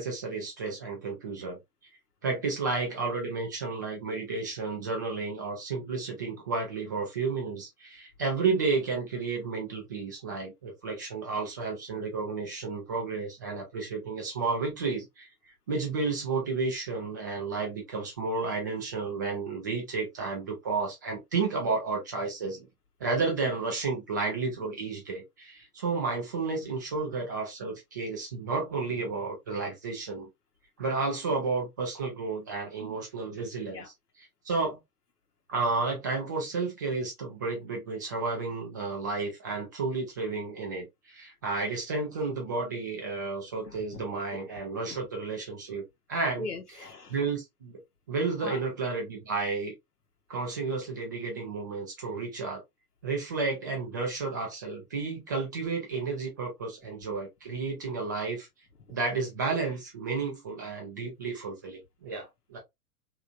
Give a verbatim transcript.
Necessary stress and confusion. Practice like already mentioned, like meditation, journaling, or simply sitting quietly for a few minutes every day can create mental peace. Like reflection also helps in recognition, progress, and appreciating a small victories, which builds motivation and life becomes more intentional when we take time to pause and think about our choices rather than rushing blindly through each day. So mindfulness ensures that our self-care is not only about relaxation, but also about personal growth and emotional Yeah. resilience. So uh, time for self-care is the bridge between surviving uh, life and truly thriving in it. Uh, it strengthens the body, uh, so there's the mind, and nurture the relationship, and Yes. builds builds the inner clarity by continuously dedicating moments to recharge, reflect, and nurture ourselves. We cultivate energy, purpose, and joy, creating a life that is balanced, meaningful, and deeply fulfilling. Yeah.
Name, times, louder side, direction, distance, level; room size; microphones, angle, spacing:
voice 1, 0.0-1.6 2.2-15.3 15.7-22.7 23.0-30.3 30.8-33.8 34.5-34.8 35.5-45.8 46.1-46.4 47.1-47.8 48.1-49.7 50.3-52.6 53.0-58.5 58.9-62.6, right 4 dB, 15° right, 0.3 m, -32 dB
voice 2, 43.6-44.0 44.3-44.4 44.9-45.0 46.4-47.2 48.4-48.6 58.9-59.0, left 3 dB, 80° left, 0.9 m, -40 dB
3.2 x 2.7 x 2.4 m
figure-of-eight pair, 105°, 46 cm